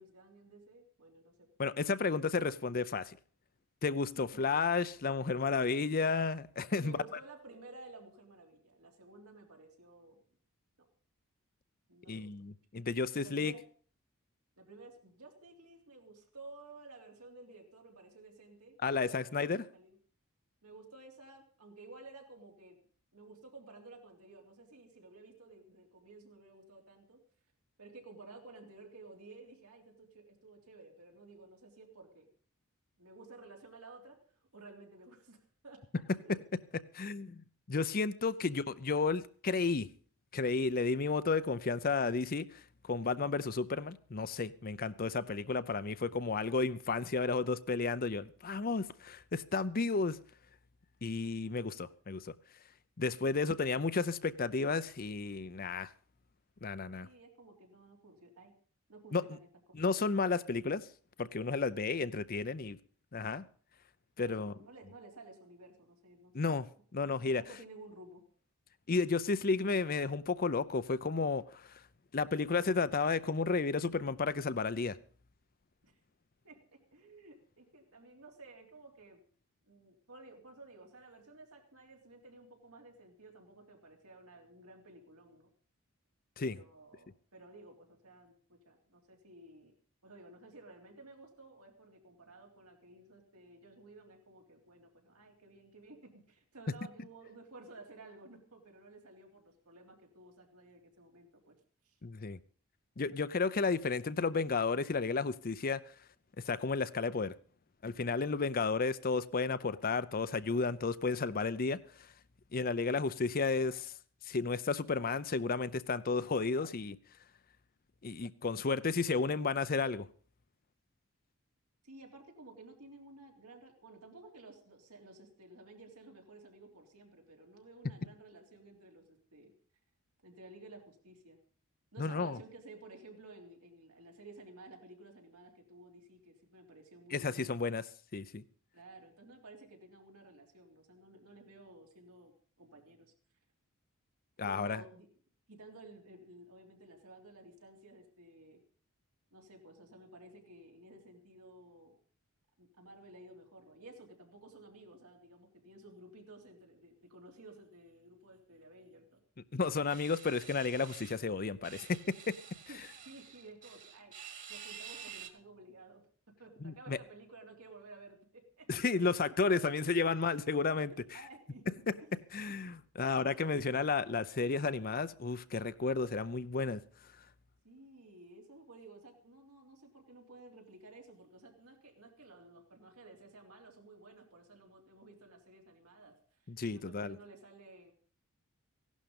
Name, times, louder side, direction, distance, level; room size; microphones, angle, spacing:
voice 1, 0.0-1.5 4.1-4.4 6.7-10.2 11.9-12.3 13.2-13.6 14.6-18.8 19.0-19.3 19.7-20.0 20.6-22.8 23.1-27.2 27.8-32.3 33.0-34.2 34.5-35.8 36.1-36.4 38.3-38.4 57.0-58.5 58.9-59.5 60.0-60.1 64.2-66.5 67.3-68.2 75.8-75.9 76.4-79.2 79.7-85.5 86.4-89.7 90.0-101.5 101.8-102.0 121.8-129.5 130.2-131.4 131.9-137.7 138.7-142.3 142.6-143.1 144.4-145.1 145.5-148.6 149.3-152.0 152.6-159.2 162.7-164.1 164.5-166.0 166.4-169.1 170.9-171.6 172.0-172.1 177.6-186.1 186.4-187.9, right 2 dB, 90° right, 3.5 m, -54 dB
voice 2, 1.6-3.2 3.8-7.0 12.1-13.5 18.8-19.6 36.1-36.4 36.9-37.4 37.7-39.9 40.3-42.6 42.9-50.2 51.0-52.3 53.0-55.9 56.6-57.1 59.1-59.2 59.7-60.9 61.2-62.8 63.1-63.5 64.2-64.5 66.3-67.4 68.9-71.8 72.1-75.0 86.4-86.6 102.0-102.4 103.0-105.8 106.4-107.3 107.8-111.8 112.5-113.9 114.3-117.0 118.0-120.1 132.0-132.4 137.1-137.8 138.1-138.4 144.4-144.8 159.5-162.4 166.6-167.0 168.7-170.9 171.7-171.9 172.3-176.8 186.5-187.2, left 4 dB, 40° left, 0.6 m, -32 dB
sound 1, 159.9-161.2 161.6-165.3, right 8 dB, 35° right, 1.6 m, -49 dB
16.0 x 11.5 x 5.3 m
head